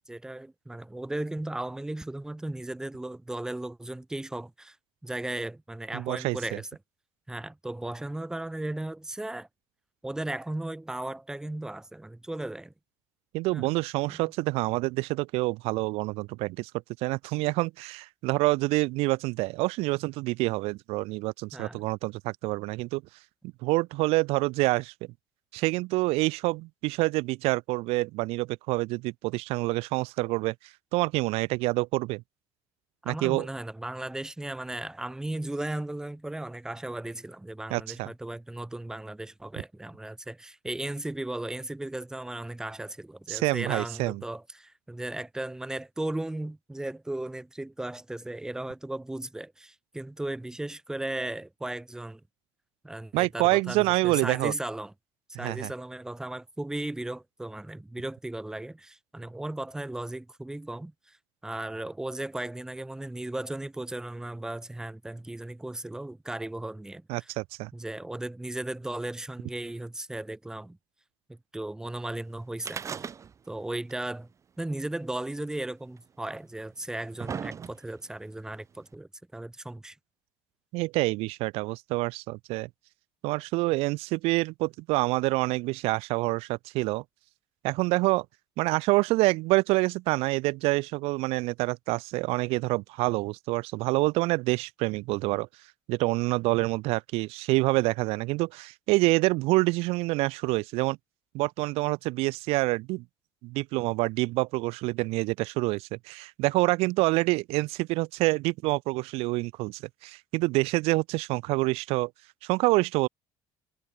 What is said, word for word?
যেটা মানে ওদের কিন্তু আওয়ামী লীগ শুধুমাত্র নিজেদের লো- দলের লোকজনকেই সব জায়গায় মানে অ্যাপয়েন্ট করে বসাইছে। গেছে। হ্যাঁ, তো বসানোর কারণে যেটা হচ্ছে ওদের এখনো ওই পাওয়ারটা কিন্তু আছে, মানে চলে যায়নি। কিন্তু হ্যাঁ, বন্ধুর সমস্যা হচ্ছে, দেখো আমাদের দেশে তো কেউ ভালো গণতন্ত্র প্র্যাকটিস করতে চায় না। তুমি এখন ধরো যদি নির্বাচন দেয়, অবশ্যই নির্বাচন তো দিতেই হবে, ধরো নির্বাচন ছাড়া হ্যাঁ, তো গণতন্ত্র থাকতে পারবে না। কিন্তু ভোট হলে ধরো যে আসবে, সে কিন্তু এই সব বিষয়ে যে বিচার করবে বা নিরপেক্ষভাবে যদি প্রতিষ্ঠানগুলোকে সংস্কার করবে, তোমার কি মনে হয় এটা কি আদৌ করবে নাকি আমার ও? মনে হয় না বাংলাদেশ নিয়ে, মানে আমি জুলাই আন্দোলন করে অনেক আশাবাদী ছিলাম যে বাংলাদেশ আচ্ছা। হয়তো বা একটা নতুন বাংলাদেশ হবে, যে আমরা আছে এই এনসিপি বলো, এনসিপির কাছে তো আমার অনেক আশা ছিল যে হচ্ছে সেম এরা ভাই, সেম। অন্তত যে একটা মানে তরুণ যেহেতু নেতৃত্ব আসতেছে, এরা হয়তো বা বুঝবে। কিন্তু এই বিশেষ করে কয়েকজন আহ, ভাই নেতার কথা, কয়েকজন বিশেষ আমি করে বলি, দেখো। সাজিস আলম, হ্যাঁ সাজিস হ্যাঁ। আলমের কথা আমার খুবই বিরক্ত, মানে বিরক্তিকর লাগে। মানে ওর কথায় লজিক খুবই কম। আর ও যে কয়েকদিন আগে মনে হয় নির্বাচনী প্রচারণা বা হচ্ছে হ্যান ত্যান কি জানি করছিল গাড়ি বহর নিয়ে, আচ্ছা আচ্ছা। যে ওদের নিজেদের দলের সঙ্গেই হচ্ছে দেখলাম একটু মনোমালিন্য হয়েছে। তো ওইটা না, নিজেদের দলই যদি এরকম হয় যে হচ্ছে একজন এক পথে যাচ্ছে আরেকজন আরেক পথে যাচ্ছে, তাহলে তো সমস্যা। এটাই বিষয়টা, বুঝতে পারছো যে তোমার শুধু এনসিপির প্রতি তো আমাদের অনেক বেশি আশা ভরসা ছিল। এখন দেখো, মানে আশা ভরসা যে একবারে চলে গেছে তা না, এদের যে সকল মানে নেতারা আছে অনেকে ধরো ভালো, বুঝতে পারছো, ভালো বলতে মানে দেশপ্রেমিক বলতে পারো, যেটা অন্য দলের মধ্যে আর কি সেইভাবে দেখা যায় না। কিন্তু এই যে এদের ভুল ডিসিশন কিন্তু নেওয়া শুরু হয়েছে, যেমন বর্তমানে তোমার হচ্ছে বিএসসি আর ডিপ্লোমা বা ডিব্বা প্রকৌশলীদের নিয়ে যেটা শুরু হয়েছে। দেখো ওরা কিন্তু অলরেডি এনসিপির হচ্ছে ডিপ্লোমা প্রকৌশলী উইং খুলছে, কিন্তু দেশে যে হচ্ছে সংখ্যাগরিষ্ঠ সংখ্যাগরিষ্ঠ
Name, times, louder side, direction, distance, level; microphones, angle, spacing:
voice 1, 0.1-4.8 5.0-6.7 7.3-9.5 10.0-12.7 13.5-13.7 14.1-14.3 21.5-21.8 33.0-52.2 52.8-54.9 55.4-61.2 61.4-67.3 67.7-70.8 71.3-72.8 73.5-74.3 74.6-80.0, right 1 dB, 5° right, 0.7 m, -36 dB
voice 2, 5.9-6.4 13.3-16.7 17.0-23.0 23.6-24.9 25.5-30.5 30.9-32.2 33.1-33.5 37.7-38.1 43.3-44.2 53.1-54.5 55.3-55.7 67.1-67.7 80.7-82.7 83.2-87.0 87.6-88.2 88.6-95.5 95.9-101.0 101.3-103.0 103.4-112.1 112.4-113.1, right 22 dB, 75° right, 0.8 m, -27 dB
sound 1, 72.6-73.6 73.9-74.0 75.0-75.1 76.0-76.1 76.7-78.1 78.9-79.0, right 6 dB, 30° right, 1.6 m, -37 dB
cardioid pair, 120°, 10 cm